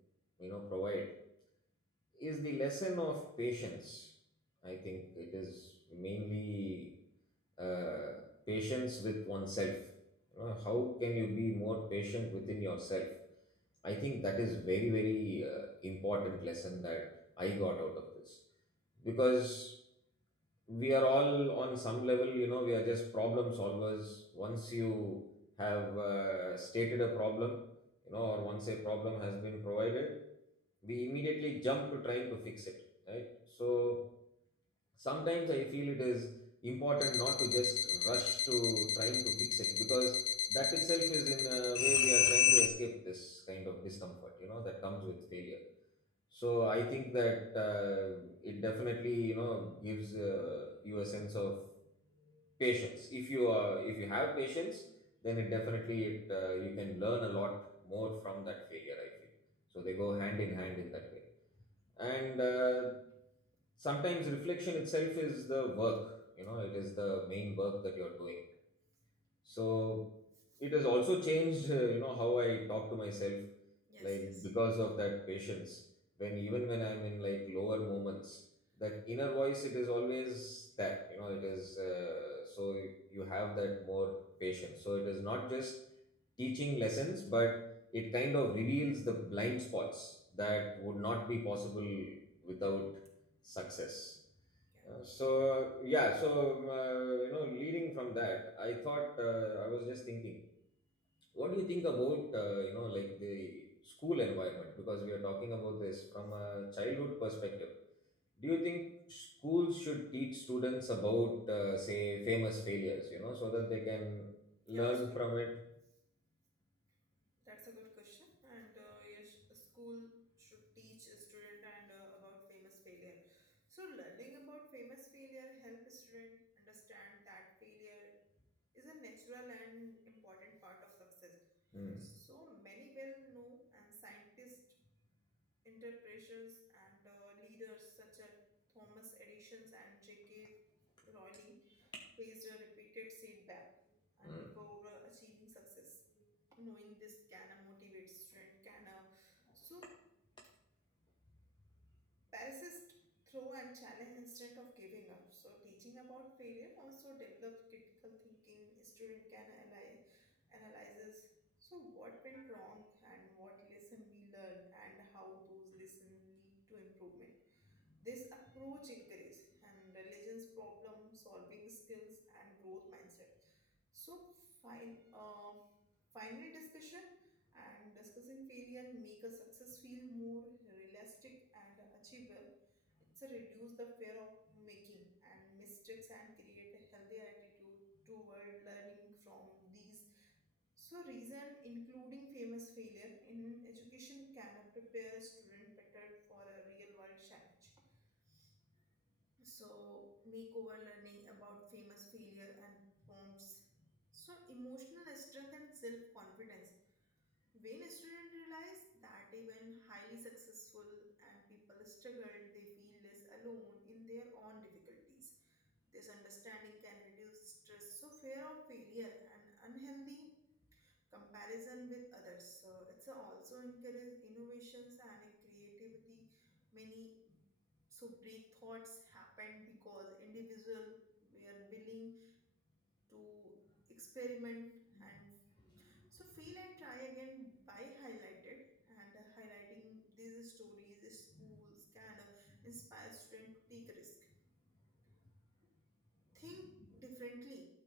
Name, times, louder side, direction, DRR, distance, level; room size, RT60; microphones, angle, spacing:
voice 1, 0.4-1.1 2.1-4.1 4.6-6.9 7.6-9.8 10.4-13.1 13.8-17.1 17.4-18.4 19.0-19.7 20.7-25.2 25.6-27.6 28.0-30.2 30.8-32.7 33.1-33.2 33.5-34.0 35.0-36.3 36.6-40.2 40.5-45.6 46.3-51.6 52.6-54.8 55.2-57.6 57.8-59.1 59.7-61.2 62.0-62.9 63.8-68.4 69.5-70.1 70.6-73.4 74.0-75.8 76.2-78.4 78.8-84.1 84.4-85.7 86.4-87.6 87.9-92.1 92.4-92.9 93.4-94.2 94.8-100.4 101.3-107.7 108.4-114.3 114.7-115.5 131.7-132.1 144.2-144.5, equal, 20° left, 1 dB, 1.0 m, -37 dB
sound 1, 37.0-42.7, left 9 dB, 70° left, 0.7 m, -31 dB
voice 2, 73.9-74.5 94.7-94.9 114.7-115.3 117.4-128.1 128.7-131.4 132.0-134.6 135.6-138.4 138.7-140.5 141.1-143.7 144.2-146.0 146.6-149.9 152.3-152.8 153.3-161.3 161.6-167.7 168.0-173.6 173.9-175.6 176.1-177.1 177.5-182.5 183.2-190.3 190.8-197.7 198.3-198.5 199.4-202.8 203.1-203.6 204.1-206.7 207.5-215.6 215.9-220.3 220.7-227.4 227.9-232.3 233.1-233.5 233.9-235.3 235.8-244.1 246.3-246.7 246.9-247.6, equal, 15° right, -4 dB, 2.9 m, -54 dB
12.0 x 7.0 x 4.3 m, 0.75 s
head